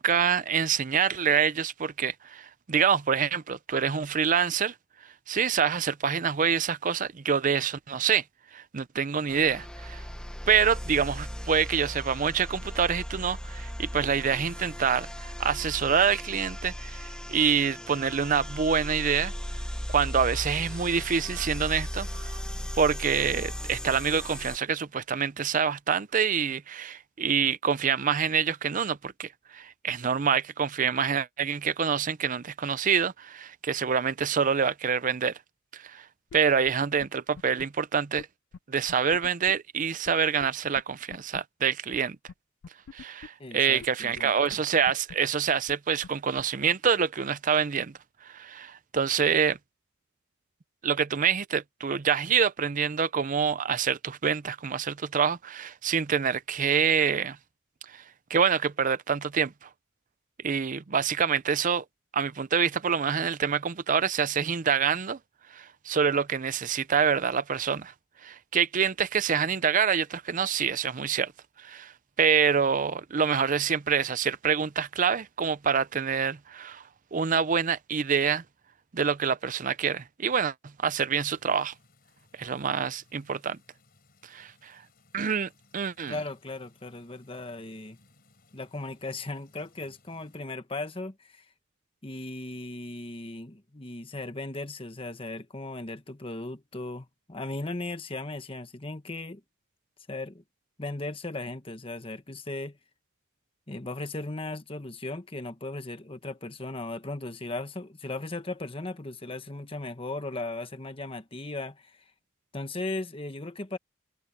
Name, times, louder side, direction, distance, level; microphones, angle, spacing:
voice 1, 0.0-4.7 5.3-8.2 8.5-10.0 10.5-19.3 19.9-22.4 22.8-35.4 35.7-36.1 36.3-38.3 38.7-42.2 42.9-47.9 48.2-49.6 50.8-57.4 57.9-58.0 58.3-59.7 60.4-61.8 62.1-65.2 65.5-67.9 68.2-71.3 71.6-71.9 72.2-76.8 77.1-78.4 78.9-80.5 80.8-81.7 82.4-83.6 84.3-84.8 85.1-86.2, right 7 dB, 40° right, 0.5 m, -26 dB
sound 1, 9.3-24.6, equal, 5° left, 1.1 m, -37 dB
sound 2, 36.3-36.4 36.6-36.7 37.0-37.1 37.4-37.6 38.2-38.3 38.5-38.6 38.9-39.5 40.0-40.1 40.4-40.5 40.8-40.9 41.1-41.4 41.9-42.0 42.3-42.4 42.6-43.3 43.8-43.9 44.1-44.2 44.5-44.6 44.9-45.1 45.7-45.8 46.0-46.1 46.4-46.5, left 5 dB, 70° left, 0.4 m, -44 dB
voice 2, 43.4-44.6 86.1-88.0 88.5-91.5 92.0-99.4 100.1-100.4 100.8-102.8 103.7-112.0 112.5-113.8, left 2 dB, 25° left, 1.3 m, -37 dB
sound 3, 81.3-90.4, left 2 dB, 45° left, 5.3 m, -63 dB
head